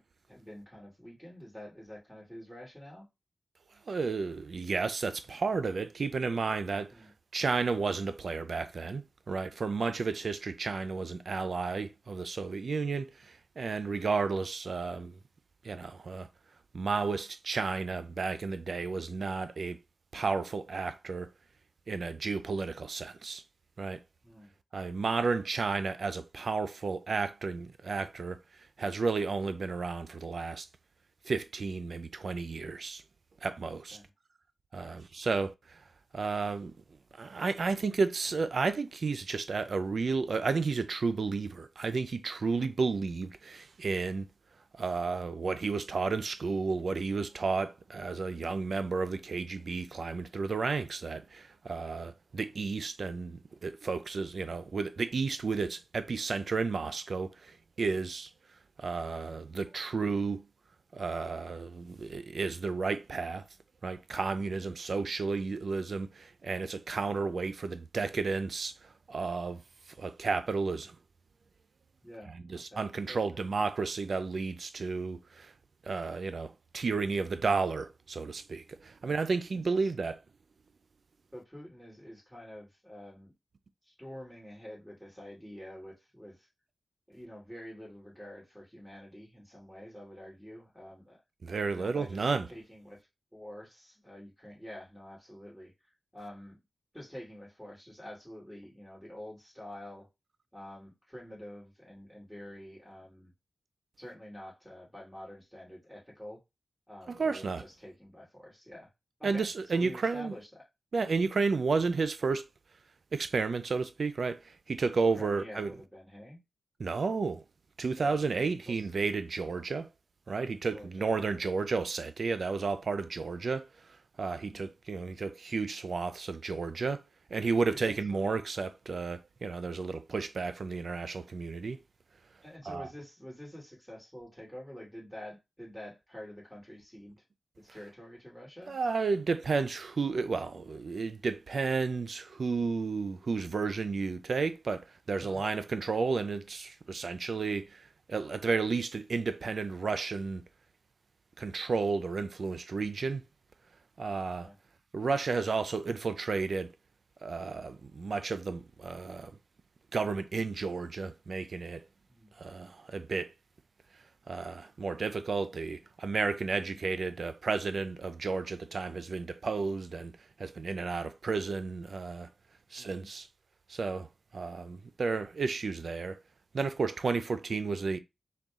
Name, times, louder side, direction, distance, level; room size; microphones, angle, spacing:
voice 1, 0.3-3.1 6.9-7.1 24.2-24.5 33.9-34.1 34.8-35.0 64.4-64.6 72.0-73.4 79.0-79.2 79.5-79.9 81.3-83.3 83.9-86.5 87.1-91.2 91.7-95.7 96.1-96.6 96.9-100.1 100.5-103.3 104.0-106.4 106.9-108.9 109.2-110.5 115.2-116.4 117.9-118.9 120.7-121.1 124.4-124.7 127.7-128.4 132.4-137.2 137.6-138.8 145.2-145.4 154.4-154.6 155.7-155.8 162.1-162.3 172.8-173.1, left 1 dB, ahead, 2.4 m, -48 dB
voice 2, 3.9-6.9 7.3-15.2 15.6-16.3 16.7-19.8 20.1-21.3 21.9-23.4 23.8-24.0 24.7-28.4 28.8-30.7 31.2-33.0 33.4-34.0 34.7-35.8 36.1-36.7 37.2-44.3 44.7-58.3 58.8-60.5 60.9-63.5 63.8-69.6 70.0-71.0 72.3-75.5 75.8-80.2 91.4-92.5 107.1-107.6 109.2-110.3 110.9-112.4 113.1-115.7 116.8-117.4 117.8-119.9 120.3-123.7 124.2-127.0 127.3-131.8 132.7-132.9 138.7-150.4 151.4-153.2 154.0-154.5 154.9-156.7 157.2-159.3 159.9-161.8 162.4-163.3 164.3-170.1 170.4-172.3 172.7-173.3 173.7-176.2 176.5-178.0, right 4 dB, 70° right, 0.4 m, -32 dB
4.0 x 2.3 x 3.6 m
cardioid pair, 65°, 0 cm